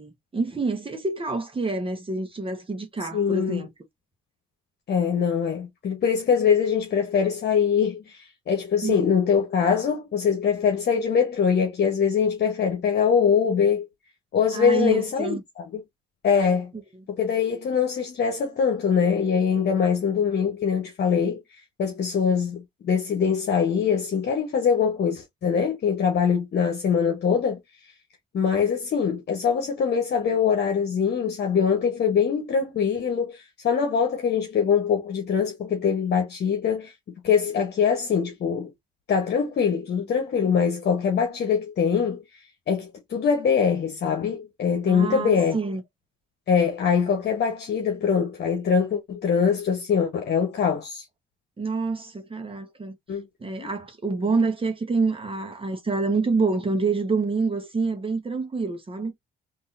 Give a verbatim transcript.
Enfim, esse, esse caos que é, né? Se a gente tivesse que ir de carro, por Sim. exemplo. É, não, é. Por por isso que às vezes a gente prefere sair. É tipo assim, no teu caso, vocês preferem sair de metrô, e aqui às vezes a gente prefere pegar o Uber, ou às vezes nem Aí, sair, sim. sabe? É, porque daí tu não se estressa tanto, né? E aí ainda mais no domingo, que nem eu te falei, que as pessoas decidem sair, assim, querem fazer alguma coisa, né? Quem trabalha na semana toda. Mas assim, é só você também saber o horáriozinho, sabe? Ontem foi bem tranquilo, só na volta que a gente pegou um pouco de trânsito porque teve batida, porque esse- aqui é assim, tipo, tá tranquilo, tudo tranquilo, mas qualquer batida que tem, é que t- tudo é B R, sabe? É, tem muita Ah, B R. sim. É, aí qualquer batida, pronto, aí tranca o trânsito, assim, ó, é um caos. Nossa, caraca. Hum. É, aqui- o bom daqui é que tem a, a estrada é muito boa, então dia de domingo, assim, é bem tranquilo, sabe?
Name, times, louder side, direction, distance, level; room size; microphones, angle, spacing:
voice 1, 0.0-3.7 8.8-9.1 14.5-15.4 44.9-45.8 51.6-52.9 53.4-59.1, right 4 dB, 25° right, 1.0 m, -27 dB
voice 2, 3.1-3.7 4.9-13.9 14.3-15.8 16.2-16.7 17.2-27.6 28.3-36.9 37.2-38.7 39.1-42.2 42.7-45.6 46.5-51.0 53.1-53.2 53.6-53.7, left 6 dB, 55° left, 1.0 m, -23 dB
3.7 x 2.7 x 2.5 m
cardioid pair, 90°, 20 cm